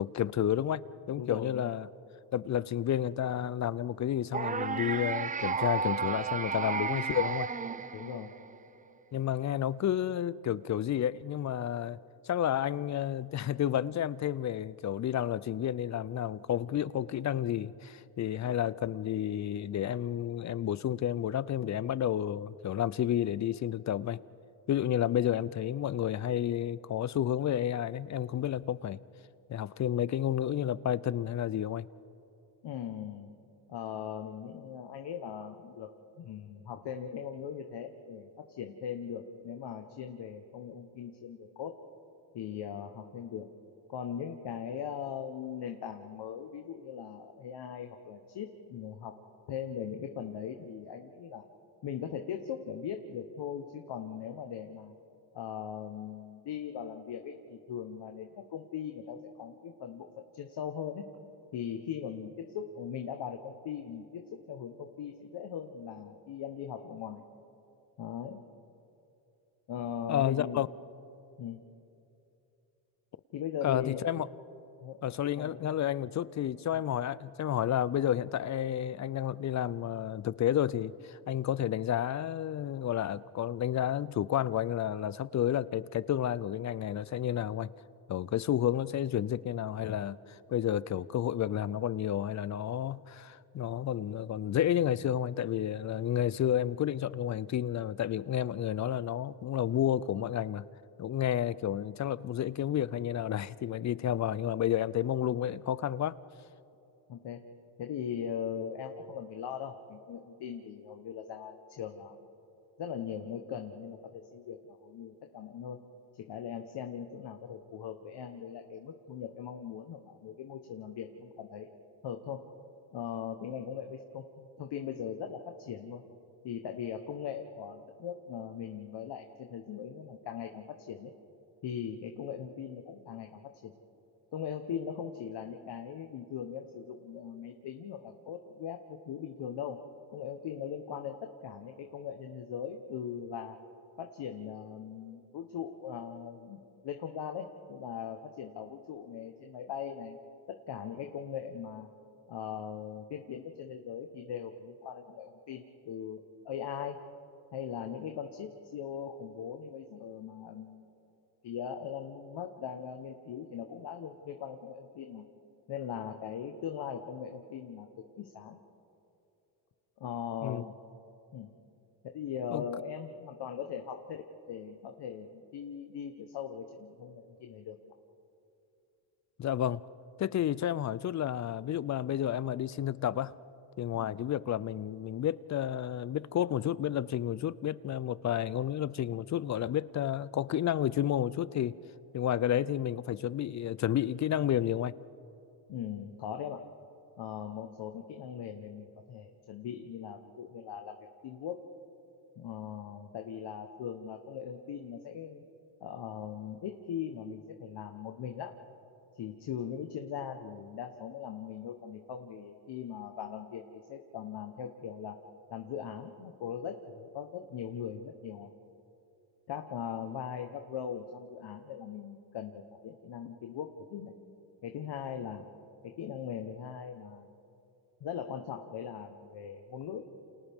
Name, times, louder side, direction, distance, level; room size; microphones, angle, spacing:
voice 1, 0.0-1.9 2.3-7.5 9.1-12.0 12.2-24.2 24.7-29.0 29.5-31.9 70.1-70.7 73.6-74.3 75.0-87.7 88.1-100.7 101.0-106.2 170.4-170.6 172.5-172.6 179.4-179.8 180.2-183.3 183.8-191.8 192.1-194.9, left 11 dB, 40° left, 0.5 m, -31 dB
voice 2, 1.2-1.7 7.9-8.3 32.6-33.3 33.7-35.9 36.2-38.3 38.6-41.8 42.3-43.5 43.9-49.1 49.5-51.4 51.8-54.9 55.3-60.1 60.3-61.0 61.5-67.2 68.0-68.4 69.7-70.6 71.4-71.6 73.3-74.0 74.8-75.0 75.3-75.7 104.0-104.2 107.1-107.5 107.8-112.3 112.8-115.8 116.1-121.7 122.0-122.4 122.9-126.0 126.4-131.1 131.6-133.7 134.3-139.8 140.1-143.6 144.0-146.6 146.8-150.2 150.5-151.9 152.3-156.2 156.4-157.0 157.5-160.8 161.4-165.2 165.7-168.6 170.0-170.7 171.3-171.5 172.1-177.9 195.7-196.7 197.2-201.0 201.2-201.6 202.4-205.4 205.8-208.5 209.1-215.2 215.5-218.5 219.5-224.1 224.6-225.5 225.8-227.3 228.0-230.0, left 8 dB, 55° left, 1.2 m, -40 dB
sound 1, 4.3-8.5, right 5 dB, 20° right, 0.4 m, -32 dB
29.5 x 28.0 x 3.6 m
cardioid pair, 85°, 48 cm